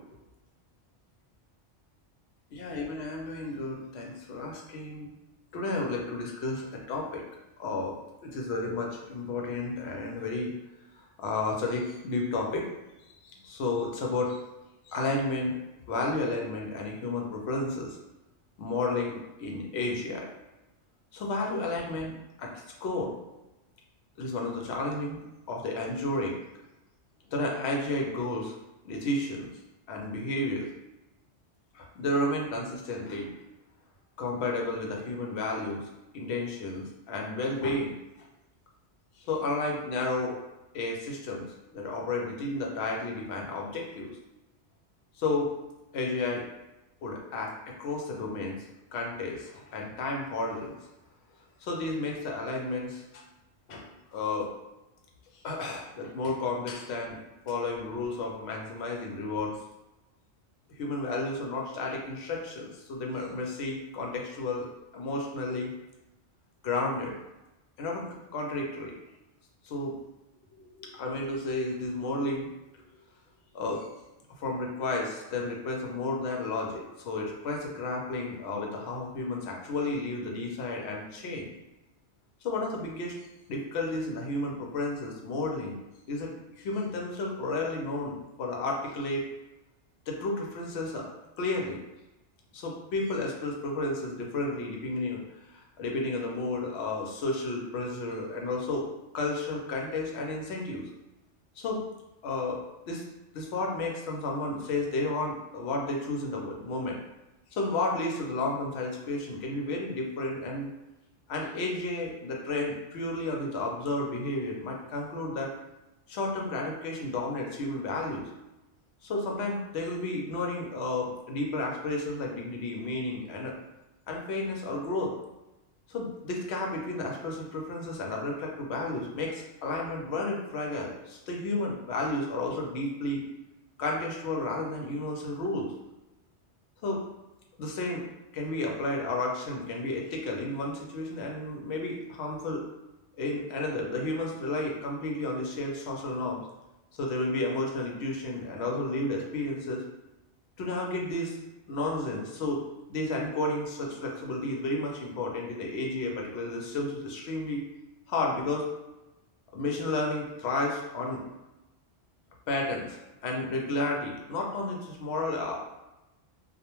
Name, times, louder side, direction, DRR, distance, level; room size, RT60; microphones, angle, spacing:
voice 1, 2.5-5.1 5.5-7.2 7.6-10.5 11.2-12.7 13.2-14.4 14.8-15.6 15.9-18.0 18.6-20.3 21.1-22.1 22.4-22.5 22.8-23.1 24.2-25.2 25.5-26.4 27.3-28.5 28.8-29.5 29.9-30.7 31.7-33.3 34.2-35.8 36.1-37.9 39.2-40.4 40.7-41.5 41.7-44.2 45.2-45.5 45.9-46.5 47.0-48.6 48.9-50.7 51.6-53.2 53.7-54.5 55.4-57.2 57.5-59.6 60.8-64.7 64.9-65.7 66.6-67.2 67.8-69.0 69.6-69.9 70.5-72.5 73.5-73.9 74.4-81.5 82.4-83.2 83.5-85.8 86.1-89.3 90.1-91.1 91.4-91.8 92.5-95.2 95.8-98.9 99.1-100.9 101.6-101.8 102.2-102.6 102.9-103.0 103.3-107.0 107.5-110.7 111.3-115.5 116.1-118.3 119.0-123.5 124.1-125.1 125.9-133.2 133.8-135.7 136.8-137.0 137.6-138.0 138.3-142.6 143.2-146.4 147.0-149.8 150.6-151.4 151.7-157.6 158.1-158.7 159.5-161.2 162.5-163.0 163.2-165.6, left 2 dB, 70° left, 0 dB, 0.8 m, -32 dB
2.3 x 2.1 x 2.9 m, 0.98 s
omnidirectional pair, 1.2 m